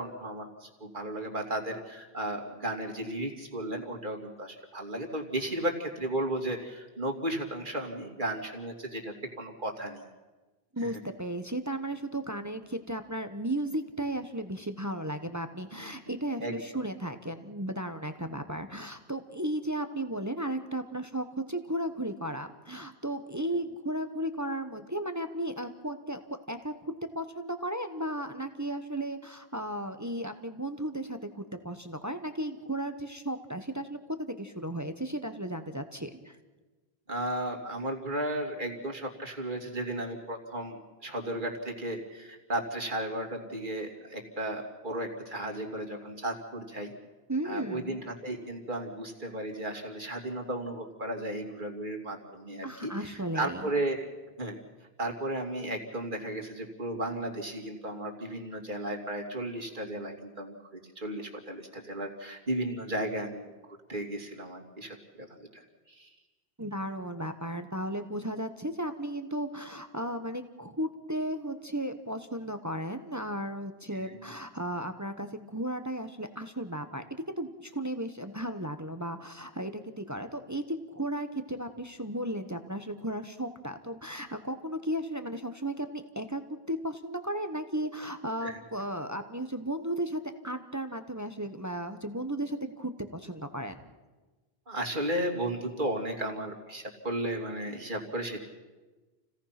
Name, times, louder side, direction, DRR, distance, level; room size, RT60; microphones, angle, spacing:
voice 1, 0.0-10.0 10.8-11.0 15.8-15.9 16.4-16.5 37.1-46.9 47.4-54.1 54.4-54.6 55.0-63.5 63.9-65.3 65.5-66.1 74.0-74.3 88.4-88.6 94.7-98.4, right 1 dB, 50° right, 1 dB, 2.9 m, -34 dB
voice 2, 10.7-34.0 34.3-36.4 47.3-48.0 52.6-53.7 66.6-77.0 77.4-93.8, right 1 dB, 15° right, 8 dB, 1.1 m, -35 dB
29.0 x 17.0 x 5.9 m, 1.2 s
omnidirectional pair, 1.1 m